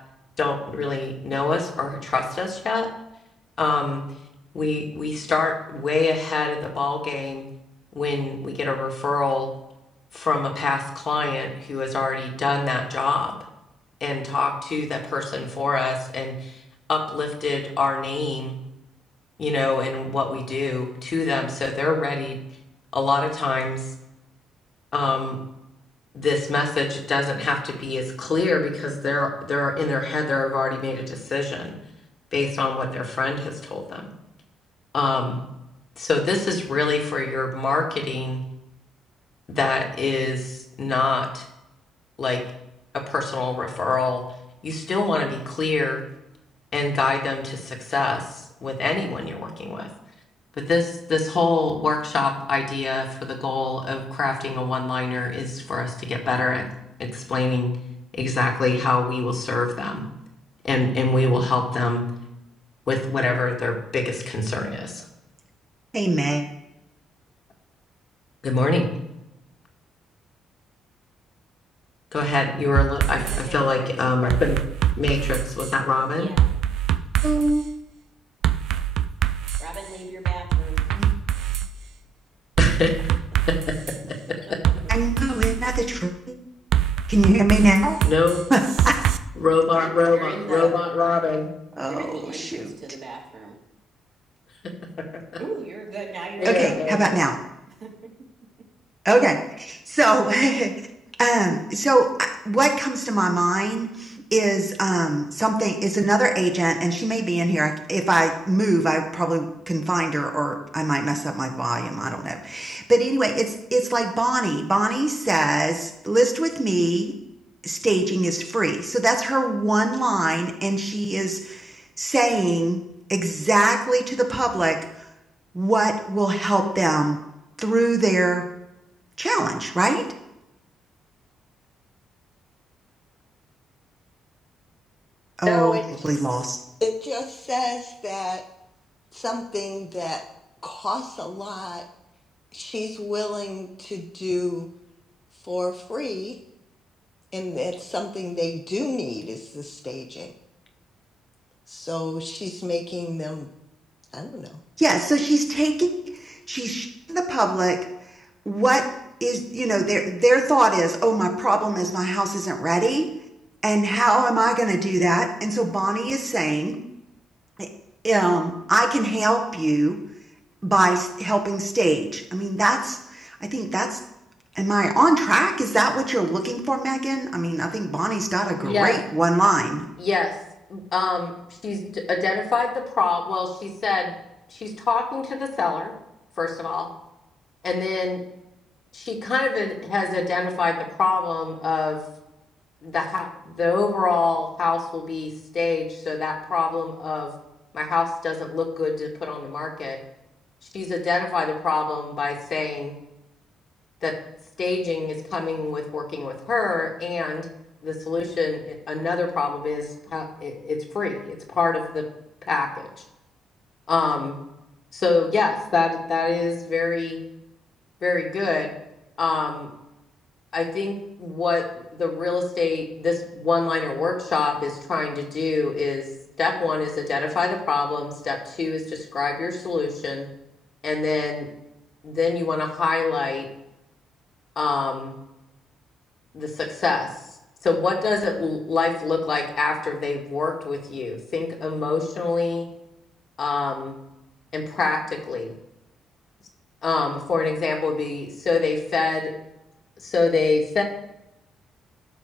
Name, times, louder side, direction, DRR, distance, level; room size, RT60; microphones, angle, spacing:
voice 1, 0.4-2.9 3.6-4.0 4.5-7.5 7.9-9.5 10.1-13.3 14.0-16.6 16.9-18.5 19.4-22.4 22.9-23.8 24.9-25.4 26.1-31.8 32.3-34.1 34.9-35.4 36.0-38.4 39.5-41.4 42.2-42.4 43.1-44.2 44.6-46.0 46.7-49.9 50.6-56.7 57.0-57.7 58.1-60.0 60.6-62.0 62.9-65.1 68.4-68.9 72.1-74.6 75.0-76.3 82.6-82.9 83.7-83.8 84.1-84.2 84.5-84.6 88.0-88.4 89.4-91.5 95.1-95.2 96.4-97.2 178.6-179.0 180.0-180.4 180.7-184.1 184.5-185.9 186.4-186.9 187.6-188.2 188.9-192.0 192.8-197.3 197.7-200.0 200.7-202.9 204.0-204.1 204.6-207.5 207.8-212.0 212.5-212.9 213.9-214.4 214.9-217.2 218.0-218.7 219.2-219.7 220.5-221.6 221.9-226.1 226.4-230.3 230.8-231.5 232.0-233.5 234.6-235.1 236.3-237.1 237.6-242.7 243.4-244.0 244.5-245.5 246.8-249.3 250.0-250.8, left 3 dB, 50° left, 1 dB, 2.1 m, -25 dB
voice 2, 65.9-66.4 77.2-77.7 81.0-81.1 84.9-86.3 87.1-88.0 88.5-89.0 91.8-92.7 96.4-97.4 99.0-100.7 101.2-117.1 117.6-122.8 123.1-124.8 125.5-127.2 127.6-128.4 129.2-130.1 135.4-135.8 136.0-136.6 154.8-157.8 158.4-158.8 159.2-163.1 163.6-166.8 167.6-167.7 168.0-170.0 170.6-174.0 174.5-179.9, right 1 dB, 20° right, 4 dB, 1.3 m, -22 dB
sound 1, 72.8-73.4 74.3-75.7 76.4-77.6 78.4-79.8 80.3-81.7 82.6-84.0 84.6-85.8 86.7-89.2, right 11 dB, 80° right, 0.5 m, -23 dB
voice 3, 73.0-73.9 76.2-76.5 79.6-80.8 89.7-90.7 91.8-93.6 95.4-97.0 97.8-97.9, right 3 dB, 50° right, -2 dB, 2.8 m, -36 dB
voice 4, 135.4-136.2 136.8-138.4 139.1-140.2 140.6-141.9 142.5-144.7 145.3-146.4 147.3-150.3 151.7-153.5 154.1-154.5, left 2 dB, 20° left, 4 dB, 0.8 m, -29 dB
13.0 x 5.7 x 4.8 m, 0.89 s
cardioid pair, 90°, 0 cm